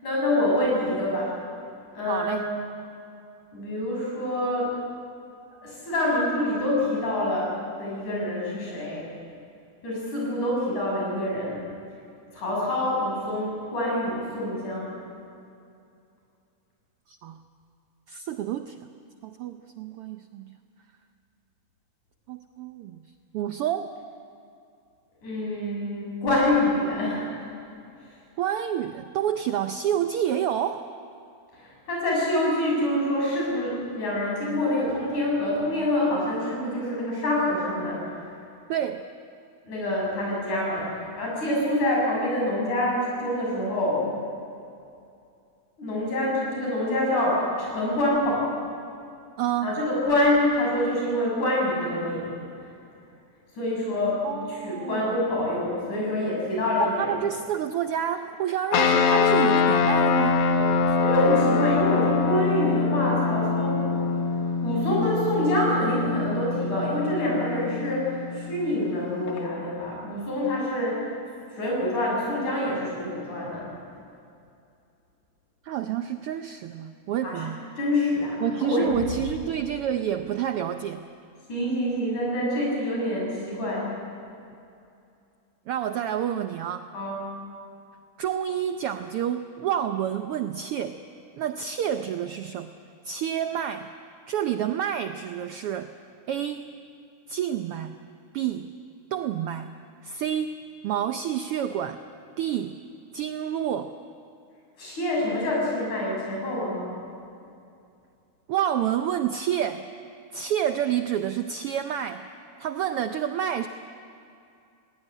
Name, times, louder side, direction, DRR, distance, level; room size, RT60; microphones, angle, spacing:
voice 1, 0.0-1.3 1.9-2.5 3.5-4.7 5.6-7.5 7.8-9.1 9.8-11.6 12.3-14.9 25.2-27.3 31.6-38.3 39.6-44.0 45.8-48.5 49.6-52.3 53.5-54.2 54.5-57.1 61.0-64.0 64.4-71.1 71.5-73.7 77.2-77.5 77.8-78.9 81.5-83.9 86.9-87.2 104.8-107.0, left 1 dB, 80° left, -3 dB, 8.5 m, -26 dB
voice 2, 2.1-2.5 17.1-17.4 18.1-18.8 19.2-20.6 22.3-23.0 23.3-23.9 28.4-30.9 38.7-39.1 49.4-49.8 54.2-55.2 57.0-60.5 60.9-61.0 75.6-77.6 78.4-81.0 85.7-86.9 88.2-91.0 91.4-92.7 93.0-93.9 94.3-95.9 96.3-96.7 97.3-98.0 98.3-98.7 99.1-99.7 100.0-102.0 102.4-102.8 103.1-103.9 108.5-109.9 110.3-112.3 112.6-113.7, right 10 dB, 80° right, 8 dB, 1.3 m, -29 dB
sound 1, 58.7-69.4, left 4 dB, 60° left, 2.1 m, -24 dB
19.0 x 18.5 x 9.9 m, 2.5 s
omnidirectional pair, 3.4 m